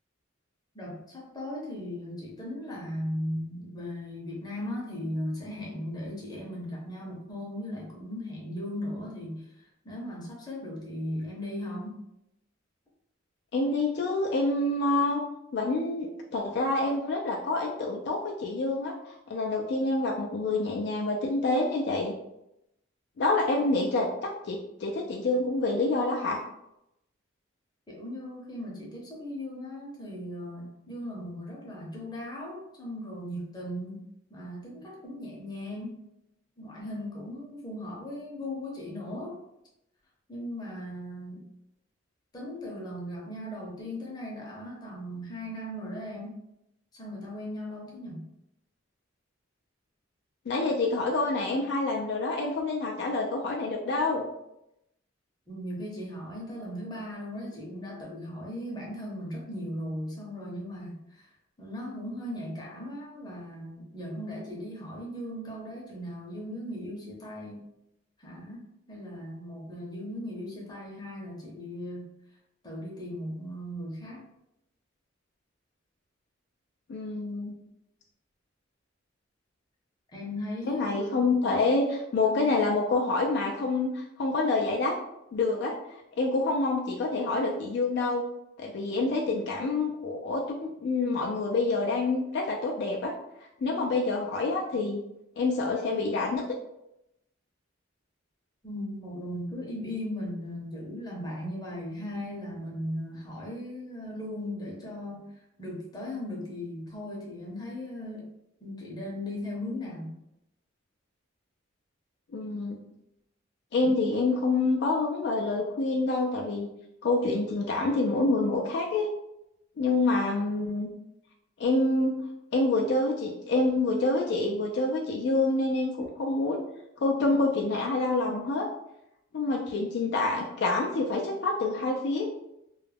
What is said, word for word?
Đợt sắp tới thì chị tính là về Việt Nam á, thì ờ, sẽ hẹn để chị em mình gặp nhau một hôm, với lại cũng hẹn Dương nữa, thì nếu mà sắp xếp được thì em đi không? Em đi chứ em ờ, vẫn thật ra em rất là có ấn tượng tốt với chị Dương á. Lần đầu tiên em gặp một người nhẹ nhàng và tinh tế như vậy. Đó là em nghĩ là chắc chị chị thích chị Dương cũng vì lý do đó hả? Kiểu như khi mà chị tiếp xúc với Dương á thì ờ, Dương là một người rất là chu đáo, xong rồi nhiệt tình, mà tính cách cũng nhẹ nhàng, ngoại hình cũng phù hợp với gu của chị nữa. Nhưng mà tính từ lần gặp nhau đầu tiên tới nay đã tầm hai năm rồi đó em. Sao người ta quen nhau lâu thế nhỉ? Nãy giờ chị hỏi câu này em hai lần rồi đó, em không nên thật trả lời câu hỏi này được đâu. Nhiều khi chị hỏi tới lần thứ ba luôn đó, chị cũng đã tự hỏi bản thân mình rất nhiều rồi, xong rồi nhưng mà nó cũng hơi nhạy cảm á, và giờ không để chị đi hỏi Dương câu đấy, chừng nào Dương với người yêu chia tay hả? Hay là một là Dương với người yêu chia tay, hai là chị tự đi tìm một người khác? Ừm, Em cái thấy này không thể, một cái này là một câu hỏi mà không không có lời giải đáp được á. Em cũng không mong chị có thể hỏi được chị Dương đâu, tại vì em thấy tình cảm của chúng mọi người bây giờ đang rất là tốt đẹp á. Nếu mà bây giờ hỏi á thì em sợ sẽ bị rạn nứt. ừ, một là mình cứ im im mình ờ, giữ làm bạn như vậy, hai là mình ờ, hỏi ờ, luôn để cho được thì tới, không được thì thôi, thì em thấy ờ, chị nên đi theo hướng nào? Ừm, em thì em không có hướng về lời khuyên đâu, tại vì câu chuyện tình cảm thì mỗi người mỗi khác ấy. Nhưng mà em em vừa chơi với chị em vừa chơi với chị vừa chơi với chị Dương nên em cũng không muốn câu trong câu chuyện này ai đau lòng hết. Nhưng mà chuyện tình tạ cảm thì phải xuất phát từ hai phía.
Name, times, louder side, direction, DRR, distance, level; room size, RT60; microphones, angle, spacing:
voice 1, 0.7-9.5 9.8-12.0 27.9-34.0 34.3-36.0 36.6-39.4 40.3-41.4 42.3-46.4 46.9-48.3 55.5-61.3 61.6-67.7 68.2-72.1 72.6-74.2 80.1-81.1 98.6-105.3 105.6-108.3 108.6-110.2 113.8-113.9, left 1 dB, 20° left, -3 dB, 0.6 m, -37 dB
voice 2, 13.5-15.2 15.5-16.1 16.3-22.1 23.2-26.4 50.5-54.2 76.9-77.6 80.7-85.0 85.3-85.7 86.2-88.2 88.6-93.1 93.6-95.0 95.4-96.4 112.3-112.8 113.7-116.7 117.0-119.1 119.8-120.9 121.6-122.2 122.5-126.6 127.0-128.7 129.3-132.3, left 2 dB, 60° left, 0 dB, 0.3 m, -27 dB
2.3 x 2.0 x 3.3 m, 0.84 s
head